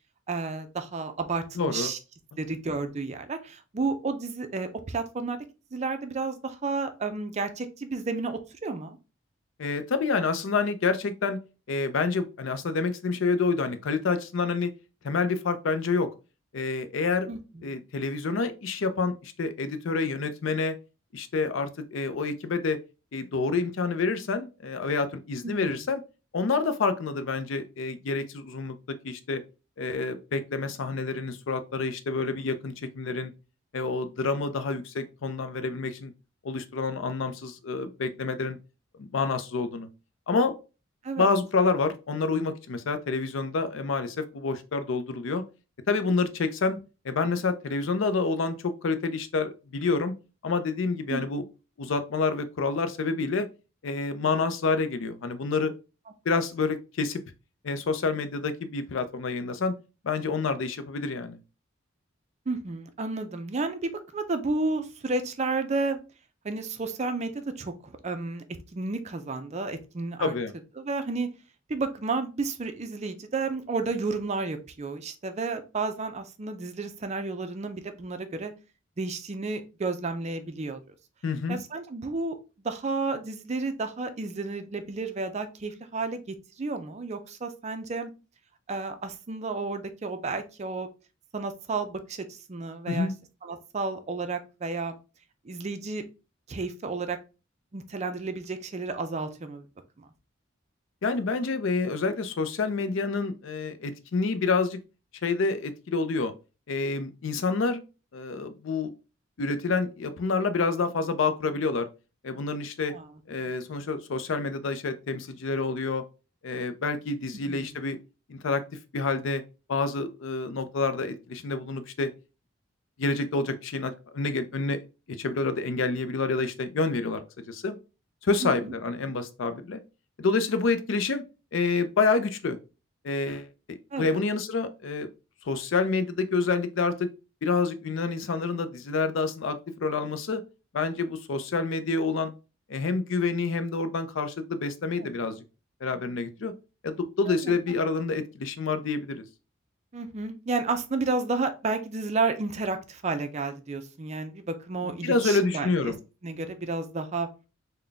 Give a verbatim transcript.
Eee, daha Doğru. abartılmış hisleri gördüğü yerler. Bu o dizi eee, o platformlardaki dizilerde biraz daha, emm, gerçekçi bir zemine oturuyor mu? Eee, tabii, yani, aslında, hani, gerçekten, eee, bence, hani, aslında demek istediğim şey de oydu. Hani, kalite açısından, hani, temel bir fark bence yok. Eee, Hı eğer, hı. eee, televizyona iş yapan, işte, editöre, yönetmene, işte, artık, eee, o ekibe de, eee, doğru imkânı verirsen, eee, veya atıyorum Hı izni hı. verirsen onlar da farkındadır bence, eee, gereksiz uzunluktaki, işte, eee, bekleme sahnelerinin, suratlara, işte, böyle bir yakın çekimlerin, eee, o dramı daha yüksek tondan verebilmek için oluşturulan anlamsız, ııı, beklemelerin manasız olduğunu. Ama bazı Evet. kurallar var. Onlara uymak için mesela televizyonda, eee, maalesef bu boşluklar dolduruluyor. E, tabii bunları çeksen e, ben mesela televizyonda da olan çok kaliteli işler biliyorum ama dediğim gibi, Hı yani, hı. bu uzatmalar ve kurallar sebebiyle, eee, manasız hâle geliyor. Hani, bunları biraz, böyle, kesip, eee, sosyal medyadaki bir platformda yayınlasan bence onlar da iş yapabilir, yani. Hı hı, anladım. Yani, bir bakıma da bu süreçlerde, hani, sosyal medya da çok, emm, etkinliğini kazandı, etkinliğini Tabii. arttırdı ve, hani, bir bakıma bir sürü izleyici de orada yorumlar yapıyor, işte, ve bazen aslında dizilerin senaryolarının bile bunlara göre değiştiğini gözlemleyebiliyoruz. Hı Ya, hı. sence bu daha dizileri daha izlenilebilir veya daha keyifli hâle getiriyor mu? Yoksa sence, eee, aslında oradaki o belki o sanatsal bakış açısını Hı veya, hı. işte, sanatsal olarak veya izleyici keyfi olarak nitelendirilebilecek şeyleri azaltıyor mu bir bakıma? Yani, bence, eee, özellikle sosyal medyanın, eee, etkinliği birazcık şeyde etkili oluyor. Emm, insanlar, ııı, bu üretilen yapımlarla biraz daha fazla bağ kurabiliyorlar. E, bunların, işte, A! eee, sonuçta sosyal medyada, işte, temsilcileri oluyor. Eee, belki Hı diziyle, hı. işte, bir interaktif bir hâlde bazı, ııı, noktalarda etkileşimde bulunup, işte, gelecekte olacak bir şeyin a önüne ge önüne geçebiliyorlar ya da engelleyebiliyorlar ya da, işte, yön veriyorlar kısacası. Söz Hı hı. sahibiler, hani, en basit tabirle. E, dolayısıyla bu etkileşim, eee, bayağı güçlü. Eee, ve bunun Evet. yanı sıra, eee, sosyal medyadaki özellikle artık birazcık ünlenen insanların da dizilerde aslında aktif rol alması bence bu sosyal medyaya olan, eee, hem güveni hem de oradan karşılıklı beslemeyi de birazcık beraberinde getiriyor. Ya, do Evet, dolayısıyla bir evet. aralarında etkileşim var diyebiliriz. Hı hı. Yani, aslında biraz daha belki diziler interaktif hâle geldi diyorsun. Yani, bir bakıma o Biraz öyle iletişim belki düşünüyorum. eskisine göre biraz daha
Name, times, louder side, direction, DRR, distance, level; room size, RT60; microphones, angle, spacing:
voice 1, 0.3-2.0 2.4-5.4 5.7-9.0 17.3-17.8 25.4-25.7 41.0-41.3 51.1-51.2 62.5-66.0 66.4-68.4 68.7-70.3 70.8-71.3 71.7-78.5 79.0-80.8 81.5-82.3 82.6-88.1 88.7-90.9 91.3-93.1 93.4-95.0 95.4-96.0 96.5-97.2 97.7-99.7 100.0-100.1 112.9-113.1 117.5-117.8 128.4-128.7 129.1-129.2 133.9-134.2 145.0-145.1 147.3-147.5 149.9-155.9 156.2-157.3, right 3 dB, 35° right, 9 dB, 0.4 m, -31 dB
voice 2, 1.6-1.9 9.6-11.4 11.7-14.7 15.0-16.1 16.5-17.3 17.6-20.7 21.1-22.8 23.1-26.0 26.3-28.8 29.0-29.4 29.8-33.3 33.7-36.1 36.4-38.6 39.0-39.9 40.3-40.6 41.2-45.4 45.9-46.8 47.0-50.1 50.4-51.4 51.8-53.5 53.8-55.7 56.3-57.2 57.6-59.7 60.0-61.4 70.2-70.5 81.2-81.6 92.9-93.1 101.0-104.8 105.2-106.3 106.7-107.8 108.1-108.9 109.4-111.9 112.2-112.9 113.3-116.0 116.4-118.0 118.3-118.6 118.9-119.4 119.7-122.1 123.0-127.8 128.2-129.8 130.2-131.2 131.5-132.6 133.0-135.1 135.5-137.1 137.4-140.4 140.7-142.3 142.7-145.4 145.8-146.5 146.8-149.2 154.8-156.0, left 4 dB, 75° left, 11 dB, 0.5 m, -28 dB
3.9 x 2.2 x 3.4 m, 0.30 s
head